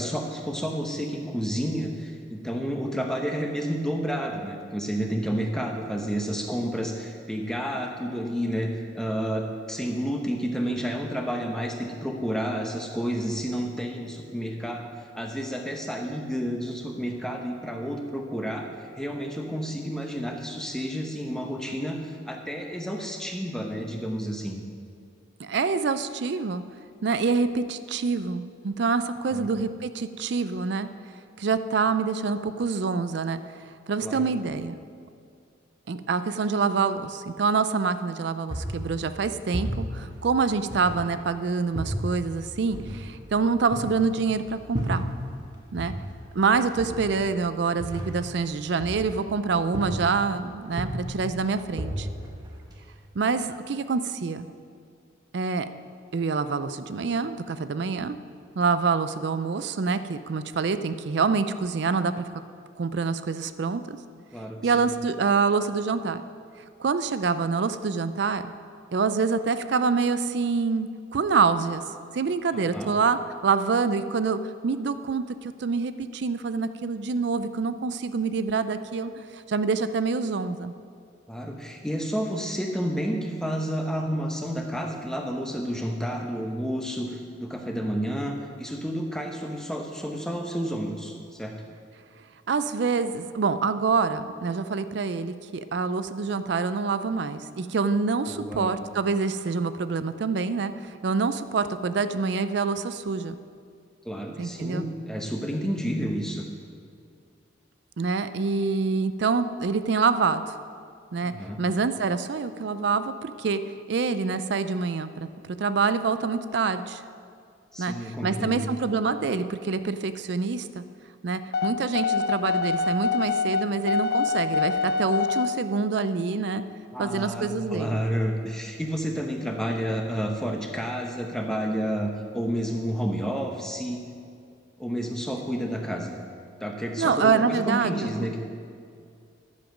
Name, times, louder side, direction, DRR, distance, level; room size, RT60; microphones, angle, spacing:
voice 1, 0.0-14.9 15.1-18.7 19.0-24.6 29.3-29.5 34.0-34.3 64.3-64.9 72.7-72.9 81.3-91.5 98.2-98.7 104.0-106.4 111.2-111.6 117.7-118.6 126.9-134.0 134.8-136.2 136.6-138.4, equal, 5° left, 1 dB, 0.8 m, -30 dB
voice 2, 25.4-26.6 27.0-30.9 31.4-33.4 33.9-34.8 35.9-45.0 45.7-45.9 46.3-52.1 53.2-54.5 55.3-55.7 56.1-58.2 58.6-62.3 62.8-64.0 64.6-66.2 66.8-68.5 68.9-71.8 72.1-79.1 79.5-80.7 92.5-103.4 104.4-104.9 108.0-110.5 111.1-111.3 111.6-113.6 113.9-117.0 117.8-120.8 121.2-126.6 127.0-128.0 137.0-137.9 138.2-138.3, right 4 dB, 65° right, 12 dB, 0.4 m, -26 dB
sound 1, 38.5-41.3 41.8-45.5 45.8-49.4 49.7-50.3 50.7-53.0, equal, 20° right, 1.2 m, -33 dB
sound 2, 121.5-125.5, left 5 dB, 55° left, 0.4 m, -25 dB
10.5 x 7.3 x 5.0 m, 2.3 s
head